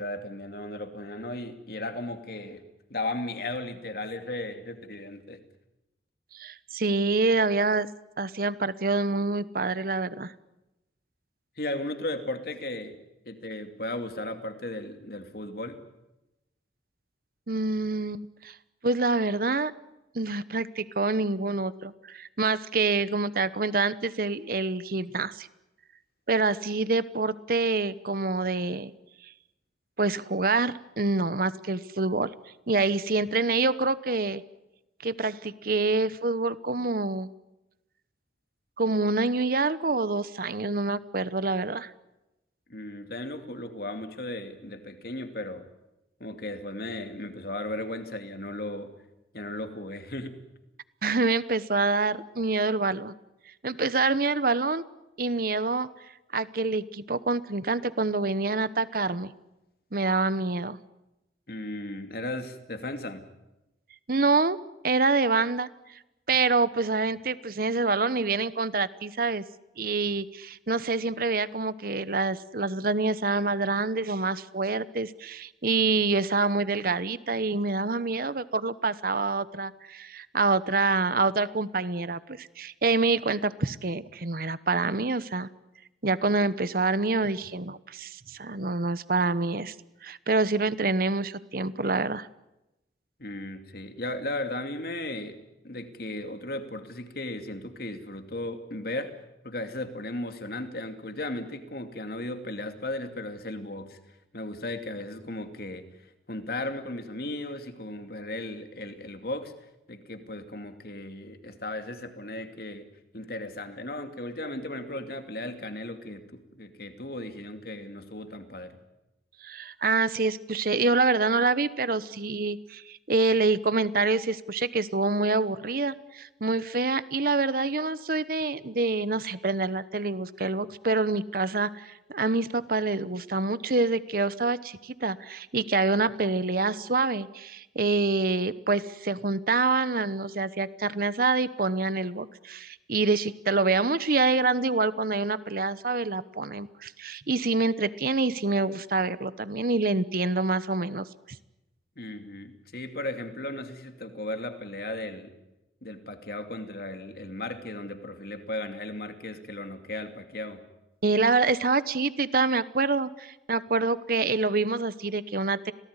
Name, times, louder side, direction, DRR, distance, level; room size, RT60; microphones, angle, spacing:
voice 1, 0.0-2.6 2.9-5.4 11.6-13.0 13.3-15.8 42.7-45.6 46.2-48.9 49.3-50.4 61.5-63.2 93.2-95.4 95.6-99.1 99.4-104.0 104.3-105.8 106.3-109.5 109.9-112.9 113.1-118.8 152.0-155.3 155.8-160.6, left 1 dB, 55° left, 7 dB, 2.6 m, -36 dB
voice 2, 6.3-7.9 8.2-10.3 17.5-18.5 18.8-19.7 20.1-25.5 26.3-28.9 30.0-32.3 32.7-34.4 35.0-37.3 38.8-41.9 51.0-53.1 53.6-54.8 55.2-55.9 56.3-59.3 59.9-60.8 64.1-64.6 64.8-65.7 66.3-69.4 69.8-85.5 86.0-89.7 90.0-92.3 119.4-151.0 161.0-165.7, right 3 dB, 55° right, 16 dB, 1.0 m, -26 dB
26.5 x 18.0 x 9.7 m, 0.94 s
head